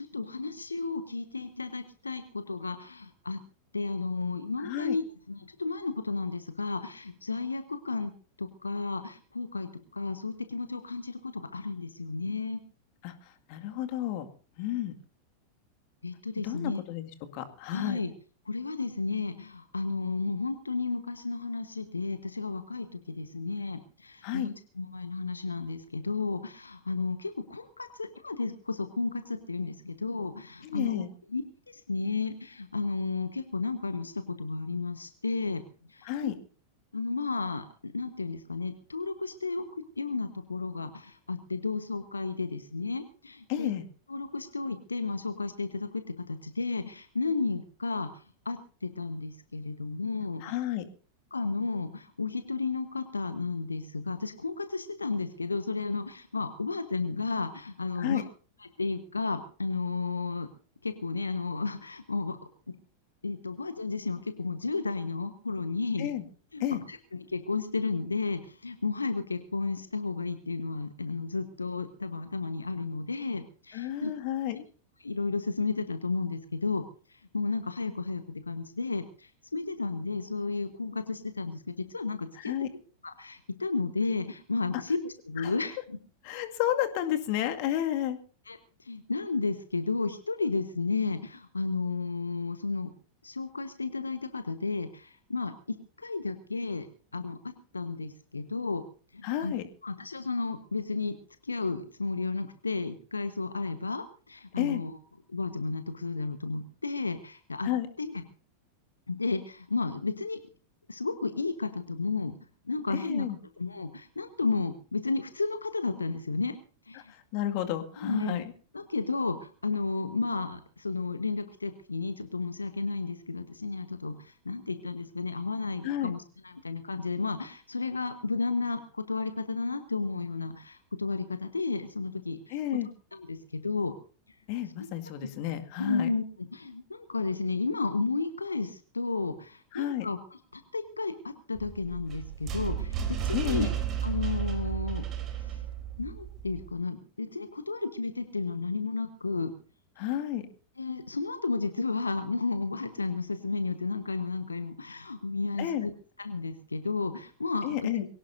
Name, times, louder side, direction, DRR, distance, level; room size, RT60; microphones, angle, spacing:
voice 1, 0.0-3.4 3.7-8.1 8.4-12.6 16.0-16.8 17.7-18.1 18.4-31.0 31.3-35.6 35.9-36.3 36.9-43.7 44.1-50.4 51.3-58.3 58.8-60.5 60.8-62.4 62.7-62.8 63.2-66.1 66.5-74.1 75.0-76.8 77.1-82.6 83.0-86.0 88.5-92.9 93.2-96.9 97.1-98.8 99.1-99.5 99.8-101.2 101.4-105.0 105.3-107.7 108.0-108.2 109.1-110.4 110.9-112.4 112.7-113.3 113.6-116.5 116.9-117.1 118.0-118.4 118.7-132.6 133.1-133.9 134.8-134.9 135.8-143.7 144.0-145.1 146.0-149.5 150.8-155.9 156.2-157.9, left 3 dB, 80° left, 11 dB, 1.1 m, -33 dB
voice 2, 4.6-5.0 13.0-13.1 13.5-14.3 14.6-15.0 16.4-18.0 24.2-24.5 30.7-31.1 36.0-36.3 43.5-43.8 50.4-50.8 58.0-58.2 66.0-66.2 66.6-66.8 73.7-74.6 82.4-82.7 84.7-84.8 85.4-85.5 86.2-88.2 99.2-99.6 104.6-104.8 107.6-107.9 112.9-113.4 116.9-117.0 117.3-118.5 125.8-126.1 132.5-132.9 134.5-136.1 139.7-140.1 143.3-143.7 150.0-150.5 155.6-155.9 157.6-158.1, left 12 dB, 45° left, 7 dB, 2.1 m, -31 dB
sound 1, 141.6-146.7, right 9 dB, 30° right, 3.6 m, -33 dB
23.0 x 17.5 x 2.7 m, 0.39 s
figure-of-eight pair, 90°, 0 cm